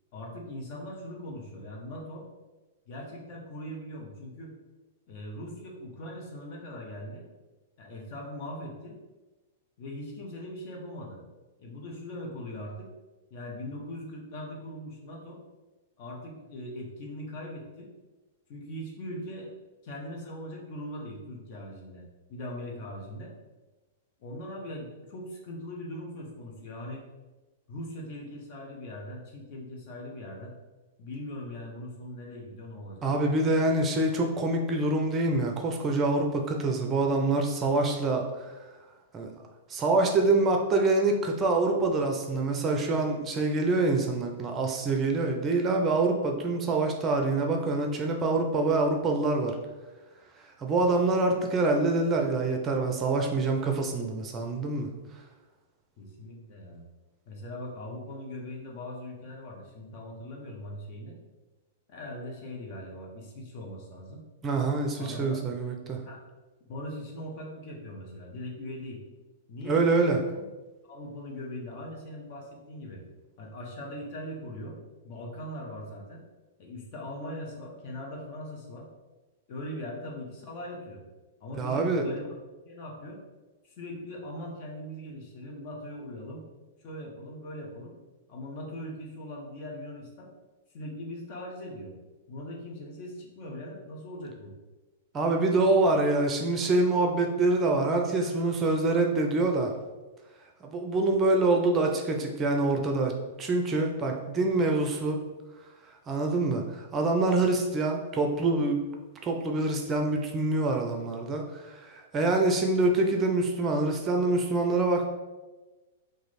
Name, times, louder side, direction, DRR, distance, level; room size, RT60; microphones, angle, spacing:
voice 1, 0.1-2.2 2.9-4.5 5.1-7.2 7.8-9.0 9.8-11.2 11.6-12.9 13.3-15.4 16.0-17.9 18.5-19.5 19.8-22.0 22.3-23.3 24.2-27.0 27.7-30.5 31.0-33.1 56.0-56.8 57.3-61.1 61.9-64.2 65.0-65.5 66.0-66.2 66.7-69.0 69.5-70.5 70.9-73.0 73.4-74.8 75.0-76.2 76.6-78.9 79.5-81.0 81.4-82.3 82.6-83.2 83.6-86.5 86.8-87.9 88.3-90.3 90.7-91.9 92.3-94.5, left 1 dB, 50° left, -1 dB, 0.9 m, -40 dB
voice 2, 33.0-38.5 39.1-39.3 39.7-49.6 50.6-54.9 64.4-66.0 69.7-70.2 81.6-82.0 95.1-99.7 100.6-105.2 106.1-108.8 109.2-115.1, right 2 dB, 25° right, 3 dB, 0.5 m, -26 dB
3.0 x 2.6 x 4.1 m, 1.2 s
hypercardioid pair, 105°, 0 cm